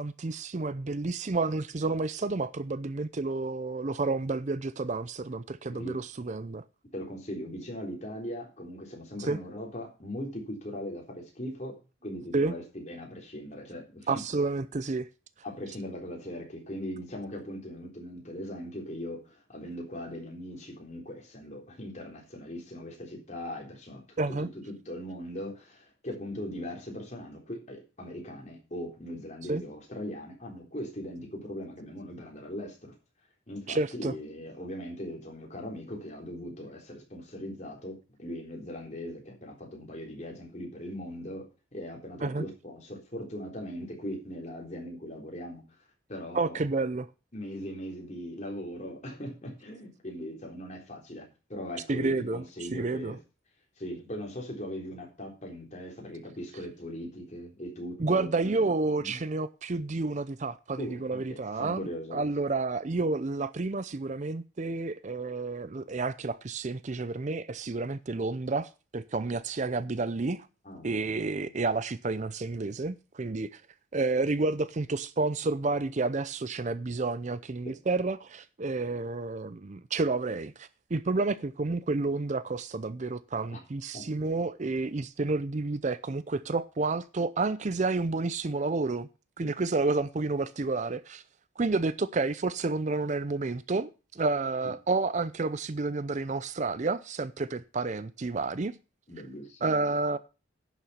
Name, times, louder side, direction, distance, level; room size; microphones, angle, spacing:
voice 1, 0.0-6.6 9.2-9.4 12.3-12.5 14.1-15.1 24.2-24.5 29.5-29.6 33.7-34.1 42.2-42.5 46.3-47.1 51.9-52.4 52.7-53.2 58.0-70.5 70.8-73.6 73.9-89.1 89.4-91.2 91.6-98.7 99.6-100.2, right 3 dB, 35° right, 0.5 m, -30 dB
voice 2, 6.9-14.2 15.4-24.0 24.4-32.9 33.5-45.6 46.1-46.6 47.3-53.2 53.8-58.7 59.0-59.2 60.8-62.3 70.6-71.5 83.5-83.6 83.9-84.0 89.4-89.5 99.1-99.9, equal, 35° left, 3.8 m, -40 dB
10.5 x 7.2 x 5.5 m
head